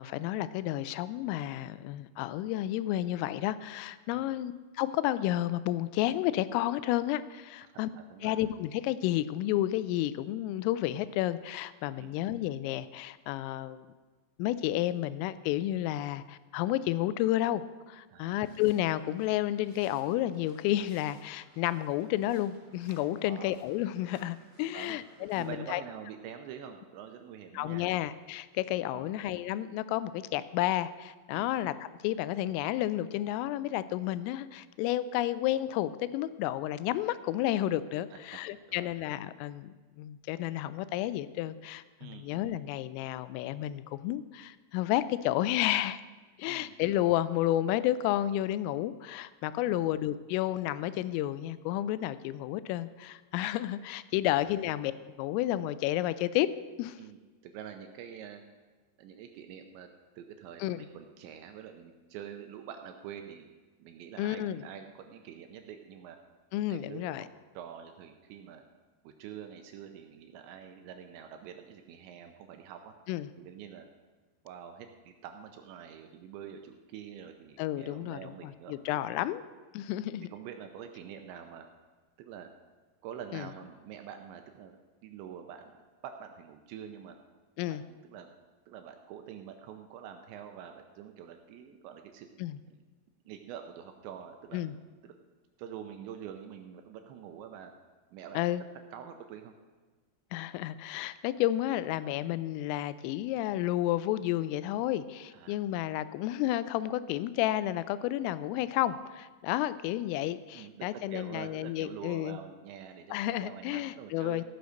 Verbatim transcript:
Phải nói là cái đời sống mà, ừm, ở, ơ, dưới quê như vậy đó, nó không có bao giờ mà buồn chán với trẻ con hết trơn á. Ơ, ra đi mình thấy cái gì cũng vui, cái gì cũng thú vị hết trơn. Mà mình nhớ vầy nè, ờ, mấy chị em mình á, kiểu như là, hổng có chịu ngủ trưa đâu, á, trưa nào cũng leo lên trên cây ổi, rồi nhiều khi là nằm ngủ trên đó luôn, ngủ trên cây Ờ. ổi luôn. Vâng, Thế là như vậy mình thì có thấy khi nào bị té xuống dưới không? Đó rất nguy hiểm đấy Hông nha. nha, cái cây ổi Ừm. nó hay lắm, nó có một cái chạc ba, đó, là thậm chí bạn có thể ngả lưng được trên đó đó, với lại tụi mình á, leo cây quen thuộc tới cái mức độ, gọi là, nhắm mắt cũng leo được nữa. Cho nên là, ờ, ừm, cho nên là hổng có té gì hết trơn. Mà mình Ừm. nhớ là ngày nào mẹ mình cũng, ơ, vác cái chổi ra Ừm. để lùa, mà lùa mấy đứa con vô để ngủ, mà có lùa được vô nằm ở trên giường nha, cũng hông đứa nào chịu ngủ hết trơn. Chỉ đợi khi nào mẹ mình ngủ cái xong rồi chạy ra ngoài chơi tiếp. Ừm, thực ra là những cái, a, những cái kỷ niệm mà từ cái thời mà Ừm. mình còn trẻ với lại mình chơi với lũ bạn ở quê thì mình nghĩ là ai Ừm. ai cũng có những kỷ niệm nhất định. Nhưng mà về Ừm, cái đúng lúc rồi. học trò thời khi mà buổi trưa ngày xưa thì mình nghĩ là ai gia đình nào, đặc biệt là cái dịp nghỉ hè mà không phải đi học á, Ừm. thì đương nhiên là, wow, hết đi tắm ở chỗ này rồi thì đi bơi ở chỗ kia, rồi thì Ừ, đúng leo rồi, đúng leo rồi, nghịch ngợm nhiều trò thì lắm. thì không biết là có cái kỷ niệm nào mà tức là có lần nào Ừm. mà mẹ bạn mà, tức là, đi lùa bạn, bắt bạn phải ngủ trưa nhưng mà bạn, Ừm. tức là tức là, bạn cố tình bạn không có làm theo và bạn, giống như kiểu là, cái, gọi là, cái sự, Ừm. ừm, nghịch ngợm của tuổi học trò á, tức là Ừm. tức là cho dù mình vô giường nhưng mình vẫn vẫn không ngủ á và mẹ bạn có Ừ. phát phát cáu, phát bực lên không? Nói chung á là mẹ mình là chỉ, a, lùa vô giường vậy thôi, À. nhưng mà là cũng, ơ, không có kiểm tra là là coi có đứa nào ngủ hay không. Đó, kiểu như vậy, Ừm, tức đó, là, cho nên kiểu, là ơ, tức là, kiểu, nhiều ừ. lùa vào nhà để cho cả nhà vào nhà nắng rồi Lùa vào chơi.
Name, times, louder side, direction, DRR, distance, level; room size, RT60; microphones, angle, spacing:
voice 1, 0.0-7.9 8.2-13.9 14.4-17.6 17.9-25.8 27.5-46.0 46.4-54.9 55.2-56.5 56.8-57.0 60.6-60.9 64.2-64.6 66.5-67.3 73.1-73.3 77.6-79.4 79.7-80.3 83.3-83.4 87.6-87.8 92.4-92.6 94.5-94.7 98.3-98.6 100.3-112.4 113.1-114.4, left 14 dB, 90° left, 15 dB, 3.2 m, -31 dB
voice 2, 7.6-8.3 12.0-12.1 18.1-18.4 23.2-23.5 24.7-25.0 25.3-27.9 28.9-29.2 31.3-31.5 38.1-38.2 38.7-38.9 42.0-42.3 46.4-46.8 49.6-49.8 54.3-54.4 57.0-58.4 59.0-59.9 60.2-63.5 63.8-66.2 66.7-67.3 67.6-68.6 69.0-72.9 73.4-73.9 74.4-79.3 80.3-81.7 82.2-82.5 83.0-84.8 85.0-87.2 87.6-88.3 88.7-92.4 92.7-92.8 93.3-94.8 95.0-95.1 95.6-97.7 98.1-98.5 98.9-99.5 105.3-105.6 110.5-114.4, right 8 dB, 85° right, 5 dB, 2.7 m, -46 dB
sound 1, 18.3-25.4, right 1 dB, 15° right, 2.2 m, -60 dB
16.5 x 6.4 x 6.4 m, 1.3 s
omnidirectional pair, 5.8 m